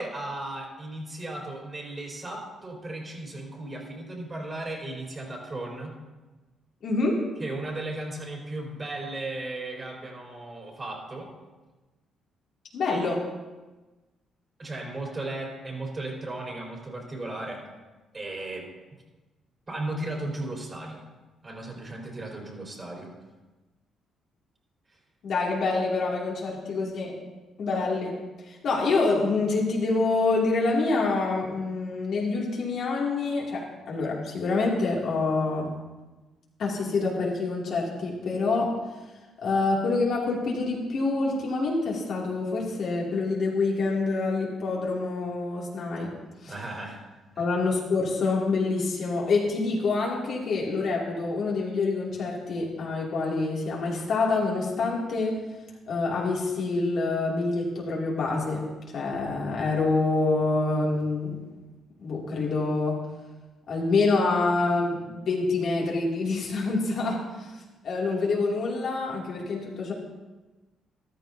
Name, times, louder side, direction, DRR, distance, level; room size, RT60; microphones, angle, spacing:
voice 1, 0.0-6.0 7.4-11.3 12.9-13.1 14.6-17.7 18.1-18.7 19.7-21.0 21.4-23.1 46.5-47.0 47.3-47.4, right 2 dB, 30° right, -2 dB, 4.2 m, -36 dB
voice 2, 6.8-7.3 12.7-13.2 25.2-27.2 27.6-28.2 28.5-35.7 36.6-38.8 39.4-46.1 46.4-46.5 47.4-55.4 55.9-61.4 62.0-63.0 63.7-67.5 67.8-69.9, left 3 dB, 65° left, -3 dB, 2.6 m, -26 dB
13.5 x 13.0 x 2.8 m, 1.2 s
cardioid pair, 90°, 0 cm